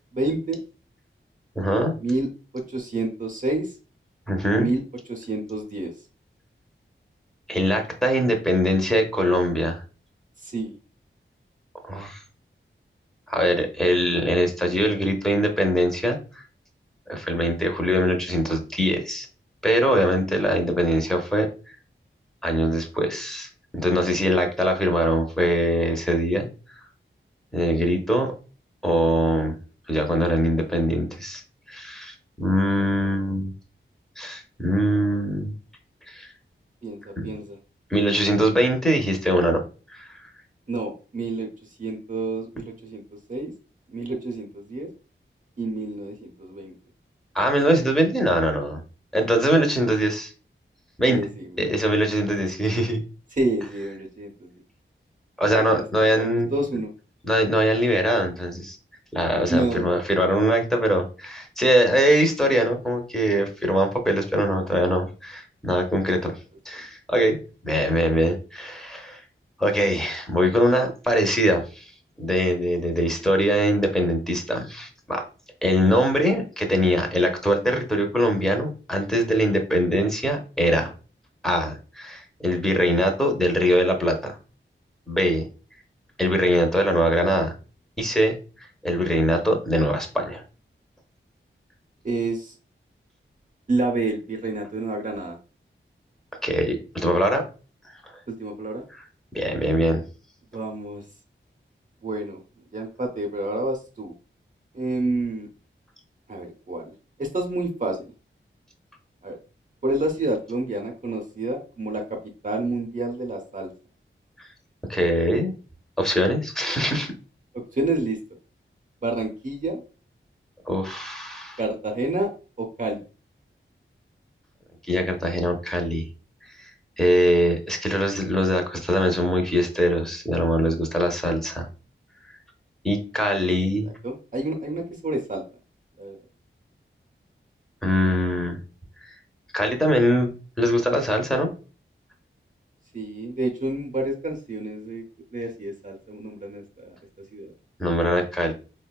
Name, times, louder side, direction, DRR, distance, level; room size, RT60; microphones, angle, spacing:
voice 1, 0.1-0.6 2.0-2.3 2.5-3.7 4.5-4.8 5.1-5.9 10.4-10.8 36.8-37.6 40.7-41.5 41.8-43.0 43.3-43.5 43.9-44.9 45.6-46.8 51.1-51.7 53.3-54.5 55.5-56.9 59.5-59.9 75.9-76.0 92.0-92.5 93.7-95.4 98.3-98.8 100.5-101.0 102.0-102.4 102.7-104.1 104.7-105.5 106.3-106.9 107.2-108.1 109.2-109.4 109.8-112.2 112.4-113.7 117.8-118.2 119.0-119.8 121.6-122.3 122.6-123.0 134.0-135.4 136.0-136.2 142.9-145.0 145.3-147.0 147.3-147.5, right 2 dB, 40° right, 2 dB, 0.6 m, -28 dB
voice 2, 1.6-1.9 4.3-4.7 7.5-9.8 11.9-12.2 13.3-16.4 17.1-19.3 19.6-21.7 22.4-26.5 27.5-28.3 28.8-29.6 29.9-31.4 31.7-33.5 34.2-35.5 36.1-36.3 37.2-37.3 37.9-39.6 39.9-40.2 47.3-48.8 49.1-50.3 51.0-51.2 51.6-53.0 55.4-56.5 57.2-58.8 59.1-66.4 66.6-67.4 67.6-69.2 69.6-71.9 72.2-75.2 75.6-80.9 81.4-84.3 85.1-85.4 86.2-87.5 88.0-88.4 88.8-90.4 96.4-97.4 98.9-99.0 99.3-100.0 114.4-114.5 114.9-115.5 116.0-117.1 120.6-121.6 124.9-126.1 126.6-131.7 132.8-133.9 137.8-138.6 139.0-139.1 139.5-140.3 140.6-141.5 147.8-148.5, equal, ahead, 3 dB, 0.7 m, -22 dB
3.8 x 2.2 x 2.3 m, 0.35 s
wide cardioid pair, 70°, 21 cm